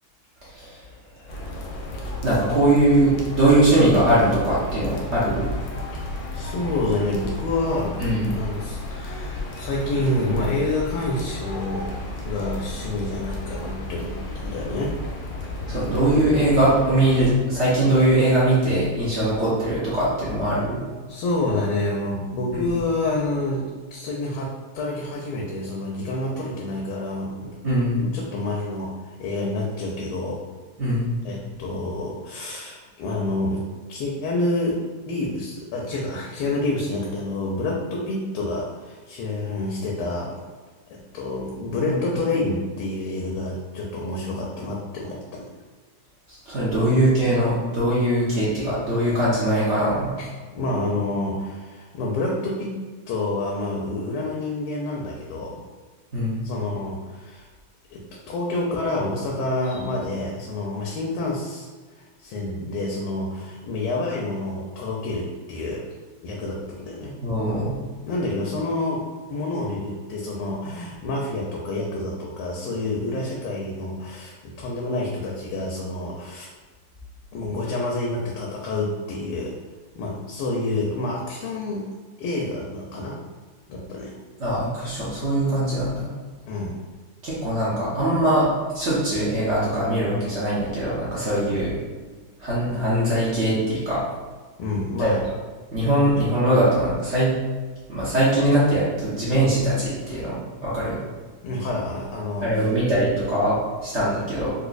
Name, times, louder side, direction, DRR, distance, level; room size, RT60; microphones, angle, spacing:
sound 1, 1.3-17.3, left 2 dB, 70° left, 1.1 m, -33 dB
voice 1, 2.2-5.5 8.0-8.3 15.7-20.8 27.6-28.0 30.8-31.1 46.3-50.1 56.1-56.5 67.2-67.7 84.4-86.1 87.2-88.5 88.7-91.8 92.4-94.0 95.0-95.1 95.7-97.3 97.9-100.3 100.6-101.0 102.4-104.5, right 1 dB, 70° right, -9 dB, 0.6 m, -21 dB
voice 2, 6.3-8.0 8.3-11.9 12.2-14.9 21.1-27.5 28.0-30.4 31.2-33.6 33.9-40.4 40.9-45.5 50.2-52.8 53.1-55.6 56.4-57.5 57.9-61.7 62.2-65.9 66.2-67.1 68.0-69.0 69.3-76.5 77.3-79.5 79.9-81.9 82.2-83.2 83.7-84.2 86.5-86.7 91.4-91.6 94.6-95.2 101.4-102.7, left 2 dB, 85° left, -2 dB, 1.5 m, -28 dB
4.1 x 2.5 x 2.4 m, 1.4 s
omnidirectional pair, 2.4 m